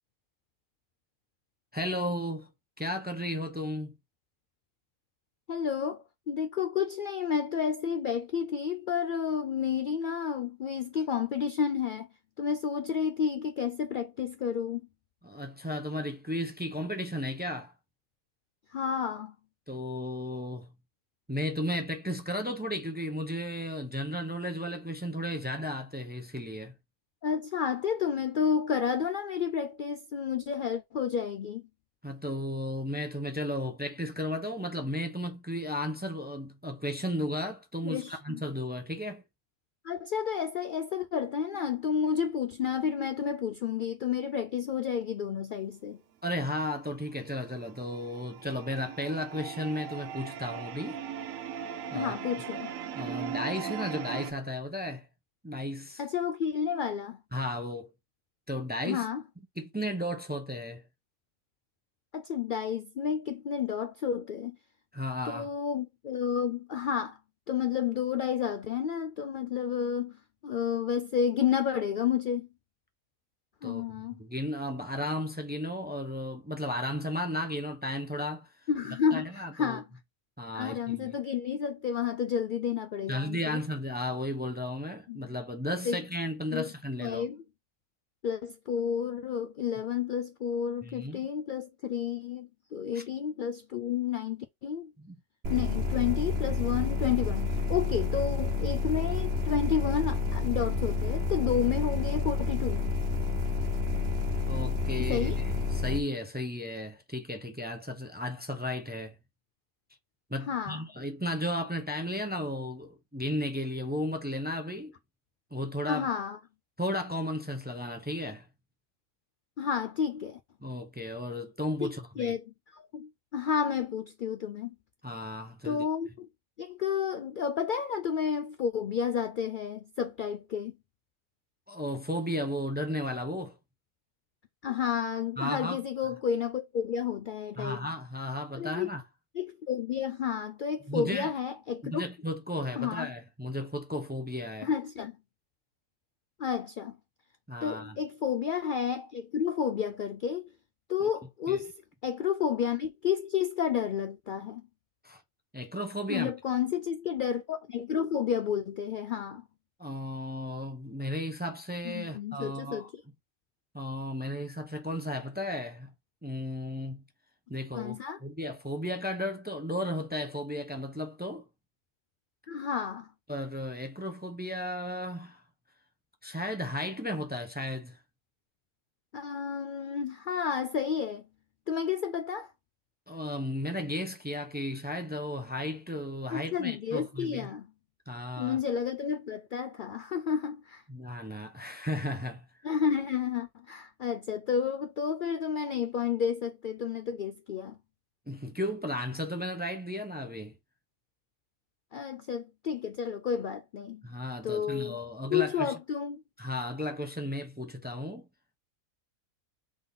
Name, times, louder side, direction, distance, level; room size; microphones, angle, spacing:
voice 1, 1.7-2.5 2.8-3.9 15.2-17.7 19.7-20.7 21.3-26.7 32.0-39.2 46.2-51.0 51.9-52.1 52.9-55.1 55.4-56.0 57.3-57.9 58.5-59.0 59.6-60.8 64.9-65.5 73.6-78.5 79.1-79.8 80.4-81.1 83.1-87.2 90.8-91.3 92.9-93.0 95.0-95.2 104.5-109.2 110.3-114.9 115.5-116.1 116.8-118.5 120.6-122.3 125.0-125.9 131.7-133.5 135.4-135.8 137.6-139.0 140.9-141.3 141.8-144.7 147.5-148.0 151.0-151.1 151.5-151.6 155.0-155.2 155.5-156.3 159.8-162.9 163.7-165.9 166.2-167.0 167.5-168.0 168.2-171.4 173.3-175.4 176.2-178.0 183.1-187.5 188.1-188.6 190.9-192.4 198.3-200.6 204.0-205.7 206.4-208.3, left 1 dB, 10° right, 0.5 m, -34 dB
voice 2, 5.5-12.1 12.4-14.9 18.7-19.3 27.2-31.6 37.8-38.4 39.8-46.0 51.9-52.7 56.0-57.2 58.9-59.2 62.1-64.6 65.2-67.2 67.5-72.5 73.6-74.2 78.7-79.9 80.5-83.6 85.1-85.3 85.8-86.0 86.5-86.7 87.0-87.4 88.2-94.9 95.5-102.9 105.0-105.4 110.5-110.8 115.9-116.4 119.6-120.4 121.8-124.7 125.6-126.3 126.6-130.8 134.6-137.9 138.6-138.9 139.3-142.0 142.8-143.1 144.6-145.2 146.4-147.0 147.6-150.5 150.9-154.6 156.1-159.4 161.8-163.0 167.7-168.2 172.5-173.1 179.1-181.2 181.7-182.5 186.3-187.7 188.4-190.8 192.6-197.8 201.9-204.0 204.4-205.0 205.3-206.2, left 8 dB, 80° left, 0.4 m, -31 dB
sound 1, 47.1-54.3, right 8 dB, 90° right, 1.1 m, -39 dB
Static Idle Loop Finished, 95.4-106.0, left 4 dB, 50° right, 1.3 m, -29 dB
4.0 x 3.6 x 3.6 m
omnidirectional pair, 1.4 m